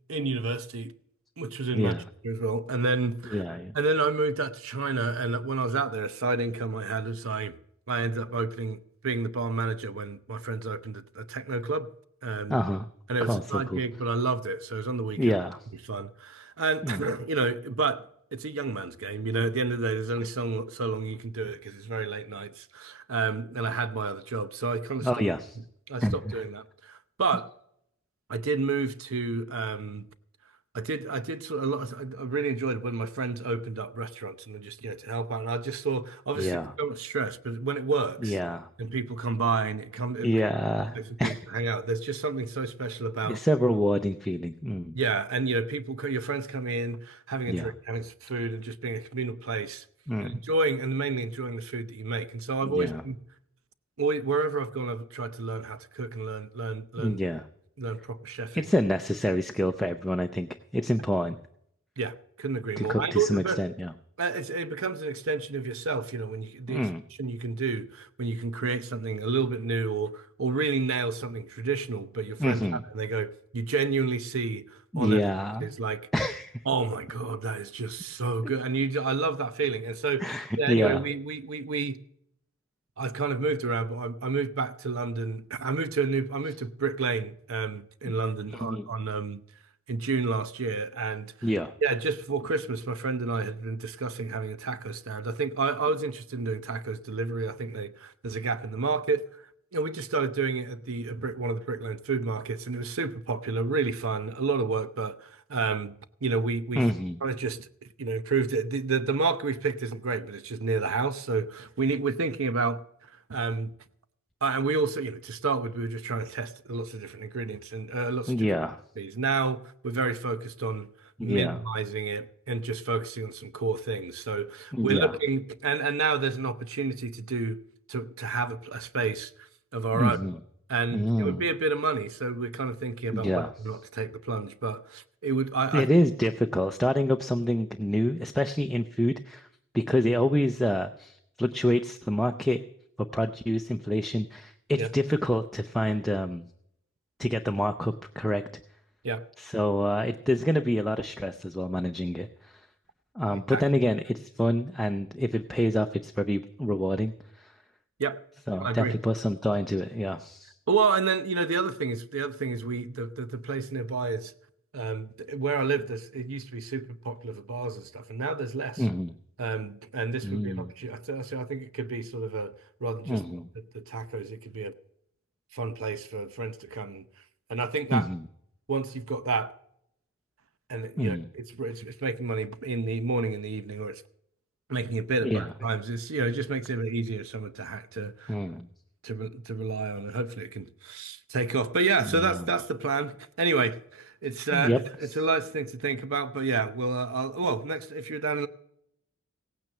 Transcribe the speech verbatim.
in university, which was in yeah. Manchester as well. And then yeah, yeah. and then I moved out to China. And when I was out there, a side income I had was I, I ended up opening, being the bar manager when my friends opened a, a techno club. Um, uh-huh. And it was oh, a side so cool. gig, but I loved it. So it was on the weekend. Yeah. It was fun. And, you know, but it's a young man's game. You know, at the end of the day, there's only so, so long you can do it because it's very late nights. Um, and I had my other job. So I kind of stopped, oh, yes. I stopped doing that. But I did move to, um, I did, I did sort of a lot. Of, I really enjoyed it when my friends opened up restaurants and just, you know, to help out. And I just saw, obviously, yeah. so much stress, but when it works, yeah, and people come by and it comes, yeah, people hang out. There's just something so special about. It's a rewarding feeling. Mm. Yeah, and you know, people, your friends come in, having a yeah. drink, having some food, and just being a communal place, mm. and enjoying, and mainly enjoying the food that you make. And so I've always, yeah. been, always, wherever I've gone, I've tried to learn how to cook and learn, learn, learn. Yeah. learn proper chefing. It's a necessary skill for everyone. I think it's important. Yeah, couldn't agree to more. cook to some extent. Yeah, it's, it becomes an extension of yourself. You know, when you the mm. extension you can do when you can create something a little bit new or or really nail something traditional, but your friends mm-hmm. have it and they go, you genuinely see on yeah. it, it's like, oh my god, that is just so good, and you, I love that feeling. And so yeah, anyway, yeah. we we we we. I've kind of moved around, but I, I moved back to London. I moved to a new. I moved to Brick Lane um, in London on, on um, in June last year, and yeah, yeah, just before Christmas, my friend and I had been discussing having a taco stand. I think I, I was interested in doing tacos delivery. I think they, there's a gap in the market, and we just started doing it at the brick, one of the Brick Lane food markets, and it was super popular, really fun, a lot of work, but um, you know, we we mm-hmm. kind of just. You know, improved it. The, the the market we've picked isn't great, but it's just near the house. So we need, we're thinking about, um, and we also, you know, to start with, we were just trying to test lots of different ingredients and uh, lots of different yeah. recipes. Now we're very focused on minimizing yeah. it and just focusing on some core things. So we're yeah. looking, and and now there's an opportunity to do to to have a, a space of our mm-hmm. own. And mm. it would be a bit of money, so we're kind of thinking about yeah. whether or not to take the plunge. But it would. I, it I, is difficult starting up something new, especially in food, because it always uh, fluctuates. The market for produce, inflation. It's yeah. difficult to find um, to get the markup correct. Yeah. So uh, it, there's going to be a lot of stress as well managing it. Um, exactly. But then again, it's fun, and if it pays off, it's very rewarding. Yep. So I definitely agree. Put some thought into it. Yeah. Well, and then, you know, the other thing is, the other thing is we, the, the, the place nearby is, um, where I live, there's, it used to be super popular for bars and stuff, and now there's less. Mm-hmm. Um, and this would mm-hmm. be an opportunity. So I think it could be sort of a, rather than just mm-hmm. the, the tacos, it could be a fun place for friends to come. And I think that mm-hmm. once you've got that, and, you mm-hmm. know, it's, it's, it's making money in the morning, in the evening, or it's making a bit of yeah. times, it's, you know, it just makes it a bit easier for someone to hack to, mm. to to rely on, and hopefully it can take off. But yeah, so that's that's the plan. Anyway, it's uh, yep. it's a nice thing to think about. But yeah, well, uh, I'll, well, next if you're down in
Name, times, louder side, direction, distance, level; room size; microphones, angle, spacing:
voice 1, 0.1-0.9 1.4-1.9 2.2-3.4 3.7-7.5 7.9-11.9 12.2-12.6 13.1-15.3 15.9-18.0 18.3-25.1 25.9-27.5 28.3-30.1 30.7-38.4 38.8-40.3 40.9-43.4 44.9-49.8 50.2-53.2 54.0-57.2 57.8-58.7 62.0-63.6 64.2-66.9 67.2-74.6 75.0-75.2 75.6-76.1 76.7-80.2 80.6-82.0 83.0-89.4 89.9-91.5 91.8-99.3 99.7-106.0 106.2-106.8 107.2-107.7 108.0-112.8 113.3-113.7 114.4-118.3 119.0-120.9 121.2-127.6 127.9-129.5 129.7-130.2 130.7-135.9 144.8-144.9 149.0-149.2 153.5-153.6 158.0-158.2 158.6-158.9 160.7-164.3 164.7-168.9 169.4-172.5 172.8-173.2 173.7-174.7 175.5-177.0 177.5-178.1 178.7-179.5 180.7-184.0 184.7-188.3 189.0-194.7 195.0-198.5, right 4 dB, 75° right, 0.8 m, -30 dB
voice 2, 3.3-3.7 12.5-12.9 13.2-13.8 15.2-15.6 16.8-17.0 25.0-25.6 26.0-26.3 36.4-36.7 38.2-38.7 40.2-41.4 43.2-45.0 47.5-47.7 50.1-50.4 52.6-53.0 57.0-57.5 58.5-60.5 60.7-61.4 62.8-63.9 66.7-67.0 72.4-72.8 74.9-75.7 76.1-76.6 78.4-78.5 80.2-81.0 88.0-88.1 88.6-88.9 91.4-91.7 106.8-107.2 118.3-118.8 121.2-121.6 124.7-125.1 129.9-130.4 130.9-131.4 133.1-133.5 135.7-139.5 139.7-142.6 143.1-146.4 147.2-148.4 149.4-152.6 153.2-157.5 158.5-160.5 168.8-169.1 170.2-170.7 173.1-173.5 177.9-178.2 181.0-181.3 185.2-185.5 188.3-188.7 192.0-192.4 194.5-194.8, equal, ahead, 0.5 m, -27 dB
17.0 x 9.1 x 6.6 m
head